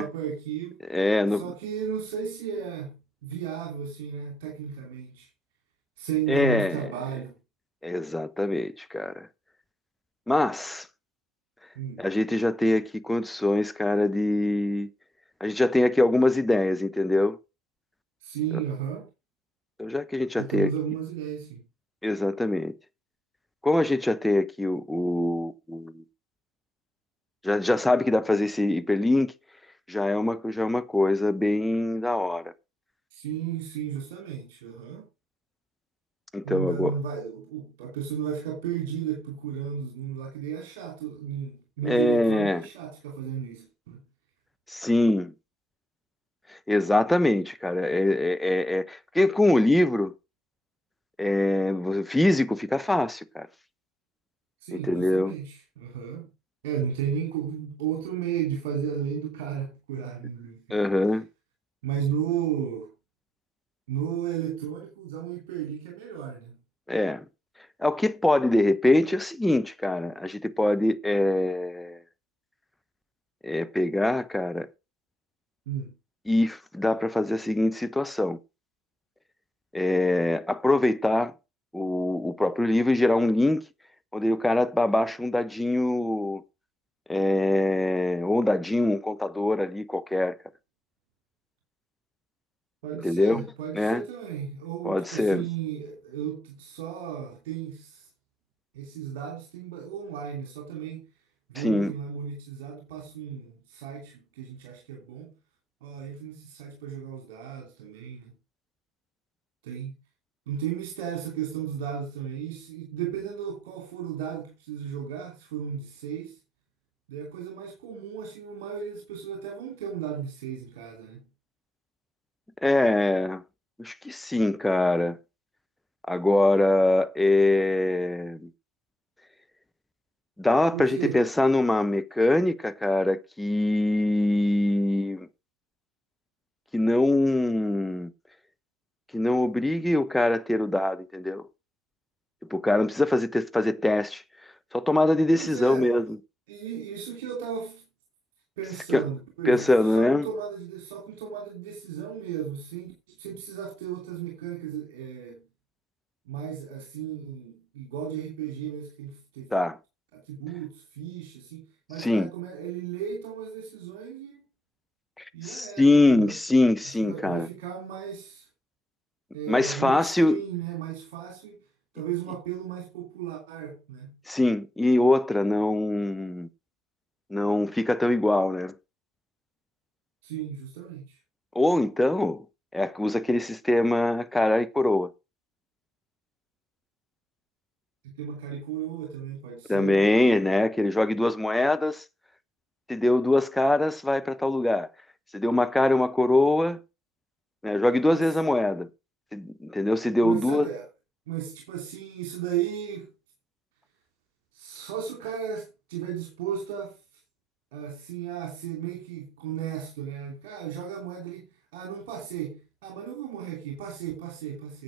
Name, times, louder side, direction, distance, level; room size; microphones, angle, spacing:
voice 1, 0.0-0.8 1.3-5.3 6.0-7.4 11.7-12.1 18.2-19.1 20.4-21.6 33.1-35.0 36.4-44.0 54.6-56.3 56.6-60.8 61.8-62.9 63.9-66.6 75.7-75.9 92.8-98.1 98.7-101.1 101.5-105.4 105.8-108.3 109.6-110.0 110.5-116.4 117.1-121.3 130.7-131.2 145.3-145.9 146.5-147.8 148.6-152.9 153.2-155.4 156.3-159.5 160.1-164.4 165.3-166.3 166.8-168.5 169.3-171.6 171.9-174.1 180.2-181.2 188.0-190.0 198.1-198.3 200.2-200.9 201.3-203.1 204.5-207.0 207.7-211.5 211.7-214.8, right 8 dB, 60° right, 2.9 m, -34 dB
voice 2, 0.9-1.4 6.3-6.8 7.8-9.3 10.3-10.9 12.0-14.9 15.4-17.4 19.8-20.7 22.0-22.7 23.6-26.0 27.4-29.3 29.9-32.5 36.3-36.9 41.8-42.7 44.7-45.3 46.7-50.1 51.2-53.5 54.7-55.3 60.7-61.3 66.9-67.2 67.8-72.0 73.4-74.7 76.3-78.4 79.7-81.3 81.7-83.6 84.1-86.4 87.1-90.4 93.0-93.4 93.7-94.0 94.8-95.5 101.6-101.9 122.6-123.4 123.8-125.2 126.1-128.5 130.4-135.3 136.7-138.1 139.1-141.4 142.5-144.2 144.7-146.2 148.9-149.1 149.5-150.3 159.5-159.8 162.0-162.3 165.4-167.5 169.5-170.4 174.3-176.5 177.3-178.7 181.5-182.4 182.7-185.1 189.7-192.0 192.9-194.9 195.3-196.8 197.6-198.9 199.3-200.7, left 1 dB, 5° left, 0.9 m, -23 dB
10.5 x 8.0 x 4.9 m
figure-of-eight pair, 70°, 0 cm